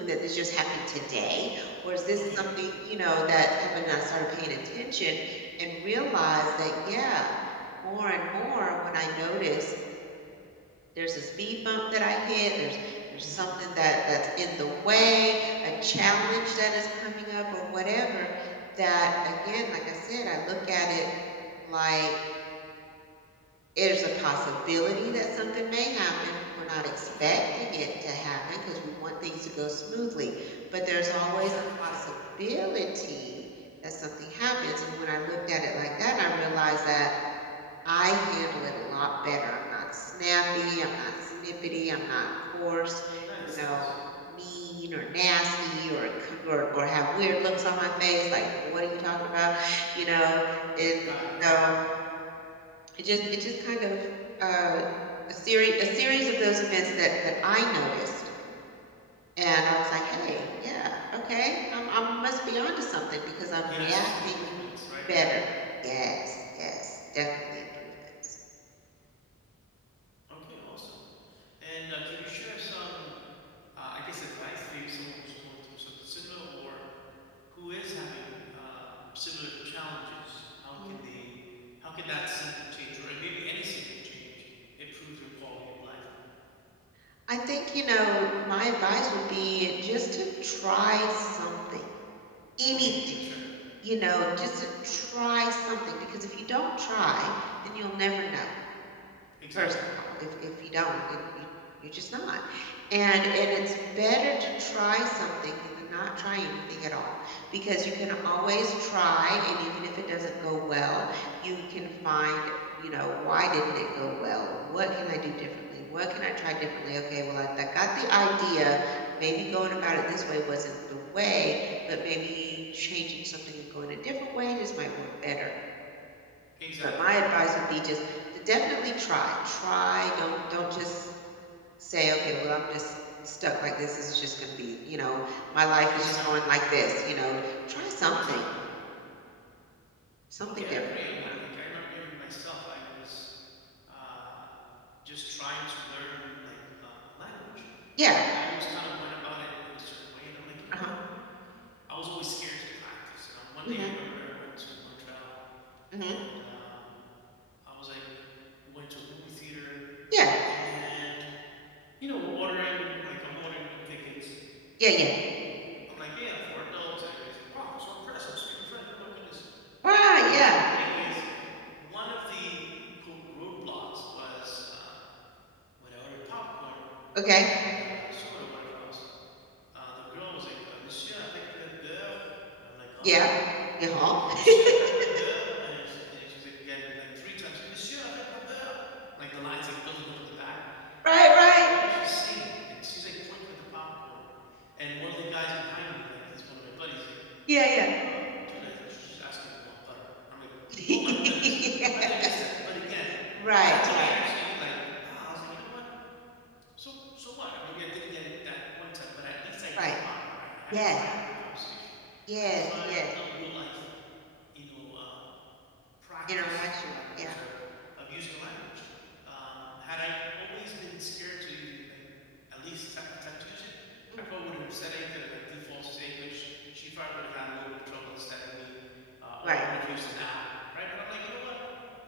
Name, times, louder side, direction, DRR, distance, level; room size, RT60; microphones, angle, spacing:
voice 1, 0.0-7.3 7.8-9.7 11.0-21.1 21.6-22.1 23.8-31.5 31.8-31.9 32.4-33.5 33.8-37.1 37.8-42.3 42.5-43.3 43.5-43.9 44.3-51.1 51.4-51.7 52.9-54.1 54.4-54.8 55.3-58.1 59.4-64.5 65.1-65.4 65.8-67.9 80.8-81.0 87.3-91.8 92.6-93.2 93.8-98.5 99.5-99.7 100.2-101.4 101.8-112.4 112.8-125.5 126.8-131.0 131.8-132.9 133.2-138.4 140.3-140.8 141.2-141.4 148.0-148.2 150.7-150.9 153.7-153.9 155.9-156.2 160.1-160.3 164.8-165.1 169.8-170.6 177.1-177.4 183.0-183.3 183.8-184.5 191.0-191.7 197.5-197.9 200.8-201.0 201.8-201.9 203.4-204.1 209.8-209.9 210.7-211.0 212.3-213.1 216.3-216.9 217.2-217.4 224.1-224.2 229.4-229.6, right 3 dB, 45° right, 1 dB, 1.0 m, -28 dB
voice 2, 2.1-2.5 13.2-13.4 27.0-27.4 31.4-32.1 43.2-44.0 51.0-51.6 63.7-65.4 70.3-71.0 71.2-73.2 73.7-76.8 77.5-81.3 81.8-84.4 84.8-86.0 92.7-93.4 99.4-99.7 126.6-126.9 135.9-136.4 138.1-138.4 140.4-143.3 143.9-144.5 145.0-147.6 148.2-150.9 151.4-151.6 151.9-155.3 156.0-157.0 157.6-158.0 158.7-159.8 160.5-161.3 162.0-164.4 165.9-169.4 170.3-172.7 173.0-174.9 175.8-176.8 177.4-179.0 179.7-183.1 184.2-188.8 189.1-191.1 191.7-194.2 194.5-197.2 198.0-198.2 198.5-200.5 200.9-201.5 201.9-203.1 203.6-204.7 205.0-205.9 206.8-211.9 212.4-213.8 214.5-215.2 216.0-217.5 218.0-218.9 219.3-222.0 222.5-230.4 230.7-231.7, left 1 dB, 55° left, -5 dB, 2.1 m, -40 dB
13.0 x 8.6 x 4.0 m, 2.6 s
head